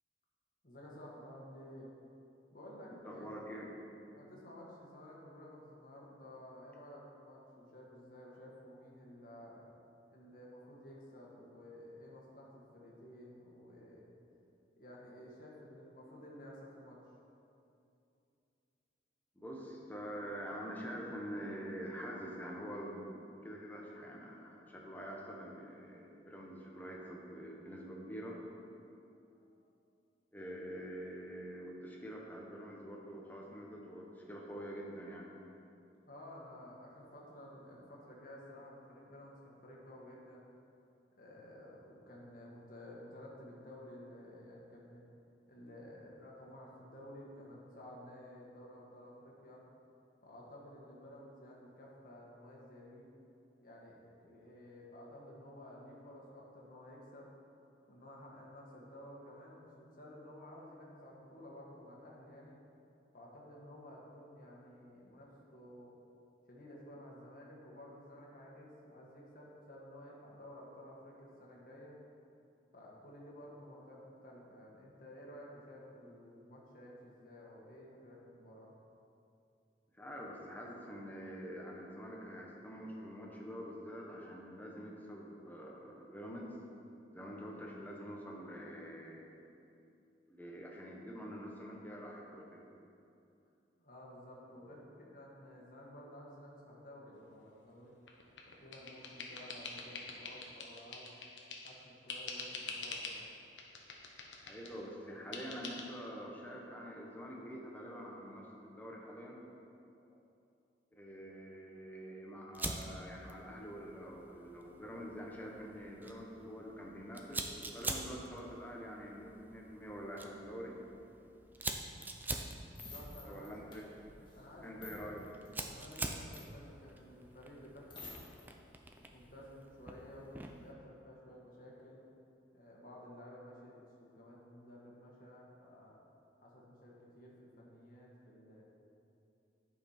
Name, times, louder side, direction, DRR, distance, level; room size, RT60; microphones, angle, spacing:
voice 1, 0.6-1.9 2.5-3.5 4.2-9.7 10.1-14.0 14.8-17.0 29.3-29.5 36.1-40.5 41.2-45.0 45.5-49.6 50.2-53.1 53.6-57.3 57.9-62.6 63.1-65.9 66.5-72.0 72.7-78.7 93.8-97.9 98.4-101.3 101.6-103.3 109.9-110.2 122.8-123.5 124.3-124.8 125.5-128.2 129.0-132.0 132.5-136.0 136.4-138.6, left 1 dB, 50° left, -4 dB, 1.6 m, -53 dB
voice 2, 3.0-3.7 19.4-28.4 30.3-35.3 80.0-86.5 87.1-89.3 90.3-92.7 94.6-94.8 104.5-109.4 110.9-120.7 123.2-123.8 124.6-125.3, equal, 10° left, -2 dB, 1.0 m, -46 dB
sound 1, 98.1-101.8 102.1-103.2 103.6-104.8 105.3-105.8, left 4 dB, 80° left, 1.0 m, -45 dB
Fire, 112.5-130.7, right 2 dB, 10° right, 0.4 m, -46 dB
sound 2, 121.9-128.4 128.9-129.2, left 3 dB, 25° left, 1.5 m, -53 dB
10.5 x 5.7 x 4.4 m, 2.6 s
head